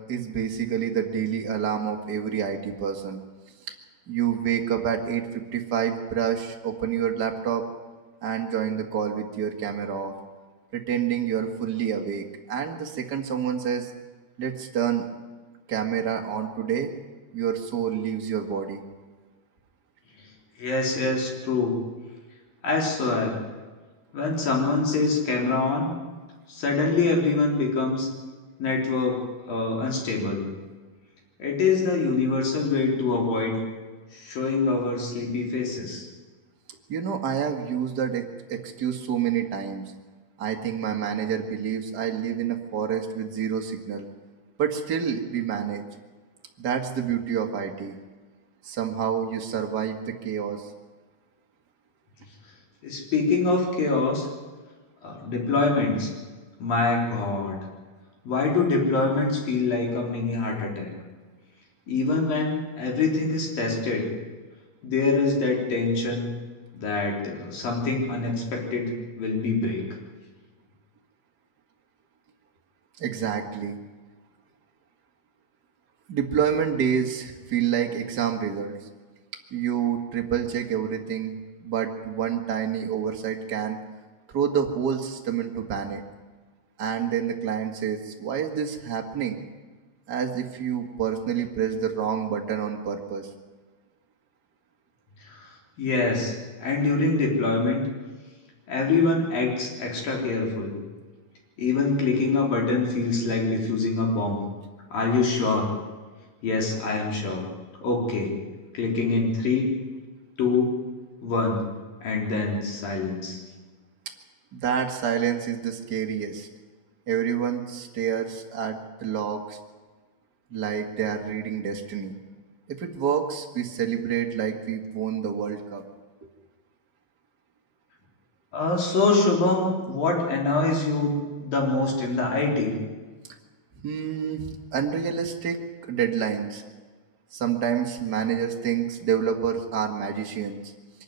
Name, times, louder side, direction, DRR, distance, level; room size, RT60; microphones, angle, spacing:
voice 1, 0.1-3.2 4.1-7.6 8.2-10.1 10.7-13.9 14.4-15.1 15.7-16.9 17.3-18.8 36.9-39.8 40.4-44.0 44.6-45.8 46.6-48.0 48.6-50.7 73.0-73.8 76.1-78.8 79.5-81.3 81.6-83.8 84.3-86.0 86.8-89.4 90.1-93.3 114.5-116.5 117.1-119.6 120.5-122.1 122.7-125.8 133.8-135.6 135.9-136.6 137.3-140.7, right 8 dB, 40° right, 2 dB, 1.5 m, -28 dB
voice 2, 20.6-21.8 22.6-23.4 24.1-25.9 26.5-28.1 28.6-29.2 29.5-30.5 31.4-33.6 34.1-36.0 52.8-54.3 55.0-56.1 56.6-57.6 58.2-60.9 61.9-64.1 64.8-66.3 66.7-69.9 95.2-95.5 95.8-97.8 98.7-100.8 101.6-104.4 104.9-105.7 106.4-107.5 107.8-108.3 108.7-109.7 110.4-110.7 111.2-111.6 112.0-113.4 128.5-132.8, left 3 dB, 60° left, 0 dB, 5.2 m, -25 dB
23.5 x 13.5 x 9.6 m, 1.3 s
omnidirectional pair, 4.7 m